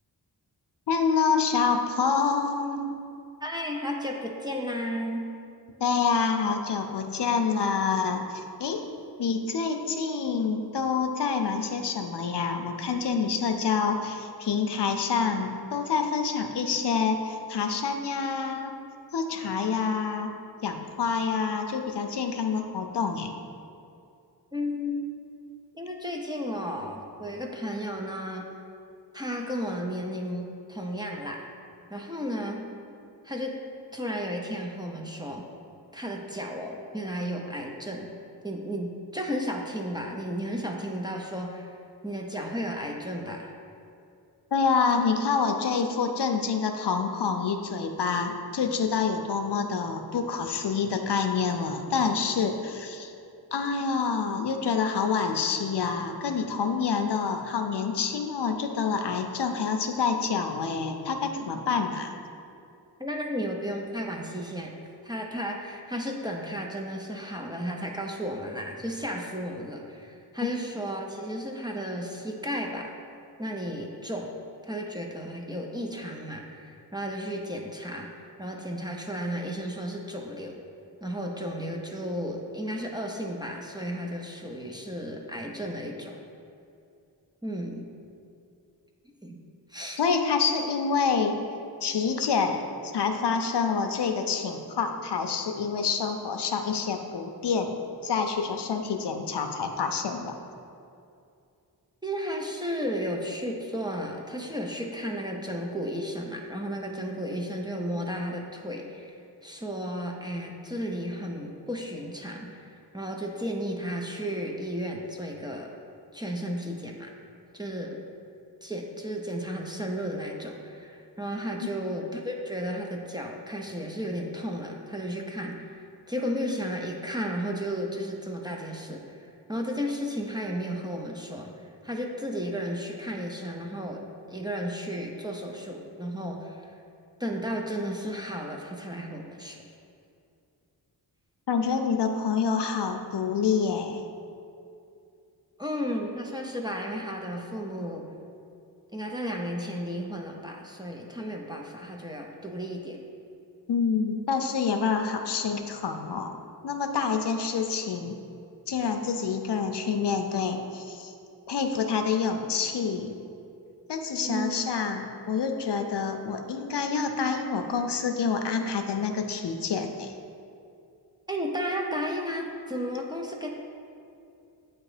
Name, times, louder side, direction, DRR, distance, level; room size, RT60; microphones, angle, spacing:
voice 1, 0.9-2.9 5.8-8.8 9.2-18.7 19.1-20.3 20.6-23.3 44.5-53.1 53.5-62.1 90.0-91.4 91.8-97.7 98.0-100.4 141.5-144.0 153.7-156.4 156.6-158.2 158.7-161.1 161.5-163.2 163.9-170.1, left 5 dB, 70° left, 5 dB, 0.6 m, -27 dB
voice 2, 3.4-5.2 24.5-25.1 25.7-28.5 29.1-31.5 31.9-32.6 33.2-33.6 33.9-35.4 35.9-38.1 38.4-41.7 42.0-43.5 63.0-64.7 65.0-72.9 73.4-74.3 74.7-80.5 81.0-86.2 87.4-87.9 89.2-89.4 89.7-90.0 102.0-115.7 116.1-117.1 117.5-118.0 118.6-131.5 131.8-134.0 134.3-136.8 137.2-139.6 145.6-148.1 148.9-153.0 164.2-164.7 165.8-165.9 171.3-173.5, equal, 10° right, 0 dB, 0.5 m, -33 dB
8.2 x 2.9 x 4.9 m, 2.5 s
wide cardioid pair, 95°, 42 cm